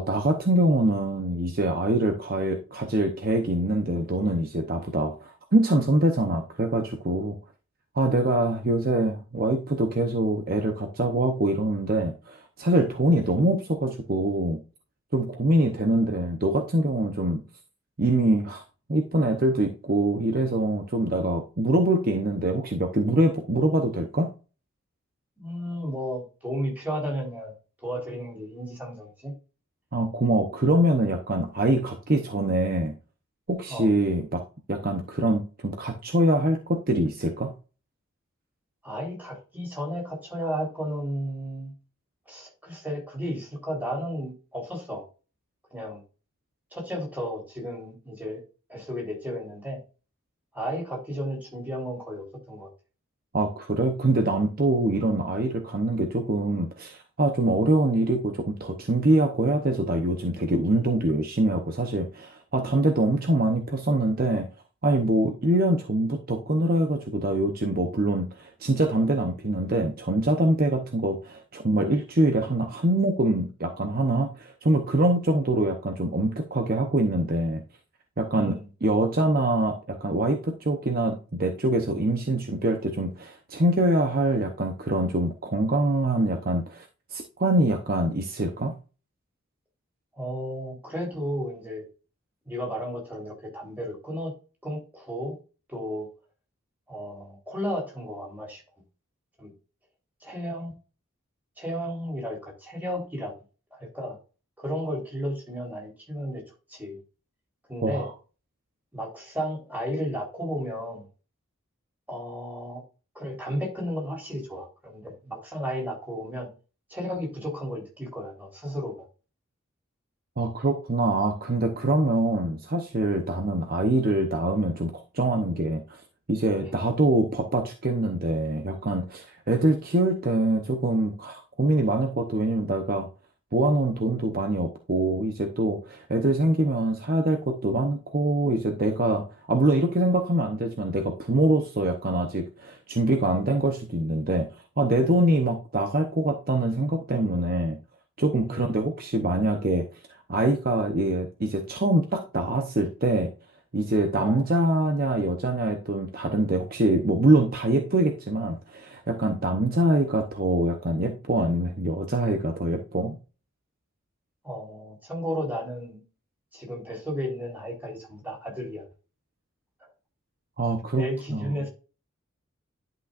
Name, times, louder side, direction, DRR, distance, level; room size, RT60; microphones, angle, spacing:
voice 1, 0.0-7.4 7.9-14.6 15.1-17.4 18.0-18.6 18.9-24.3 29.9-32.9 33.5-34.4 34.7-37.5 53.3-64.5 64.8-77.6 78.2-86.9 87.1-88.7 107.8-108.1 120.4-126.0 126.3-133.1 133.5-144.5 144.8-147.8 148.2-149.9 150.3-153.3 153.7-163.2 170.6-171.1 171.3-171.5, right 1 dB, 45° right, 5 dB, 0.9 m, -24 dB
voice 2, 25.4-27.5 27.8-29.3 33.7-33.9 38.8-41.7 42.3-45.0 45.7-46.0 46.7-48.4 48.7-49.8 50.5-52.7 78.3-78.6 90.2-91.8 92.5-94.3 94.6-95.4 95.7-96.1 96.9-98.6 99.4-99.5 100.2-100.7 101.6-103.3 103.7-104.2 104.6-106.4 106.7-107.0 107.7-108.1 108.9-111.0 112.1-112.8 113.1-116.5 116.9-118.9 126.6-126.8 148.5-148.7 154.1-154.4 164.4-166.0 166.5-168.8 169.8-169.9 170.9-171.7, equal, 10° right, -2 dB, 3.9 m, -33 dB
11.0 x 5.9 x 2.5 m, 0.33 s
head